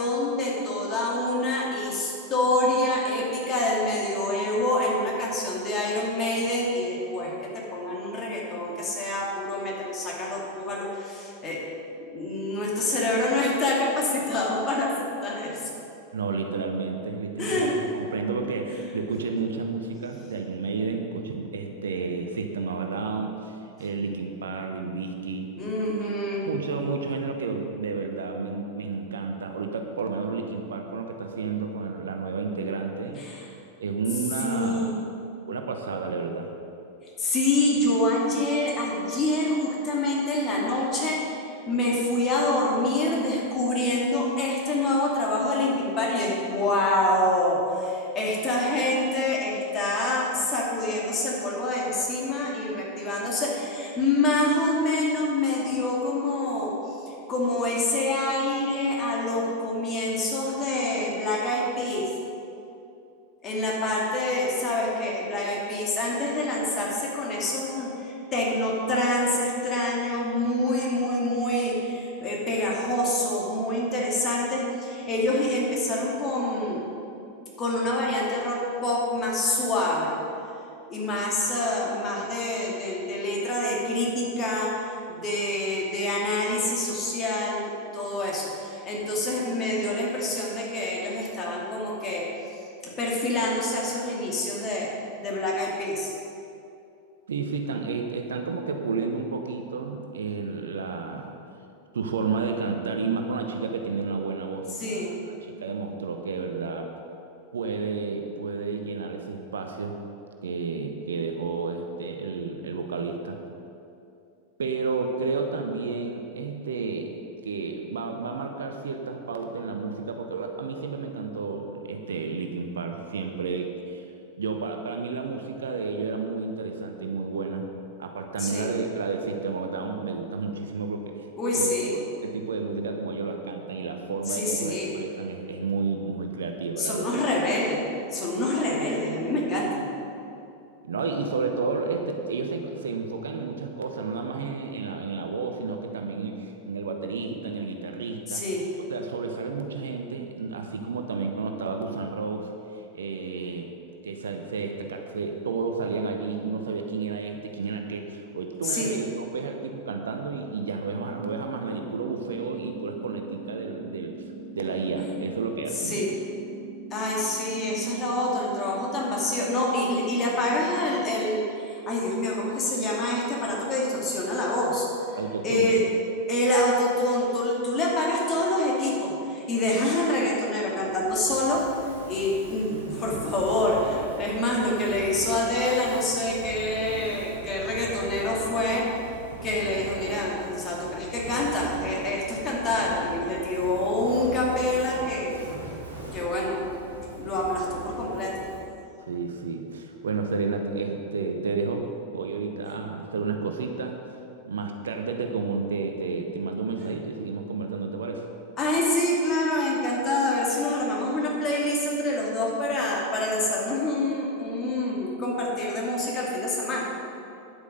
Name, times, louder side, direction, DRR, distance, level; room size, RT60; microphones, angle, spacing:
voice 1, 0.0-11.6 12.0-15.7 17.4-17.7 18.7-18.9 25.6-26.4 33.2-33.4 34.4-35.0 37.2-56.7 57.0-62.1 63.4-76.8 77.6-80.1 80.9-92.2 92.5-94.9 95.2-96.1 104.8-105.2 128.4-128.7 131.4-132.0 134.3-134.9 136.8-137.8 138.1-139.9 148.3-148.6 158.6-158.9 165.7-166.1 166.9-174.9 175.4-175.8 176.3-181.6 182.1-188.8 189.4-195.3 196.1-196.6 197.2-198.5 208.6-216.8, left 1 dB, 25° left, -3 dB, 2.5 m, -26 dB
voice 2, 16.1-25.5 26.4-33.2 33.8-35.0 35.5-36.5 97.3-101.4 101.9-105.1 105.4-106.9 107.5-110.0 110.4-113.4 114.6-117.1 117.4-124.0 124.4-127.7 128.0-137.2 140.8-148.4 148.9-152.5 152.9-153.7 154.0-164.2 164.5-166.1 175.1-175.7 199.1-204.0 204.5-208.3 216.2-216.3, right 4 dB, 65° right, 5 dB, 0.8 m, -31 dB
sound 1, 161.0-171.0, right 3 dB, 5° left, 1.1 m, -41 dB
Fire, 180.8-198.8, right 1 dB, 80° right, 2.2 m, -40 dB
10.0 x 8.2 x 5.2 m, 2.6 s
figure-of-eight pair, 90°, 0 cm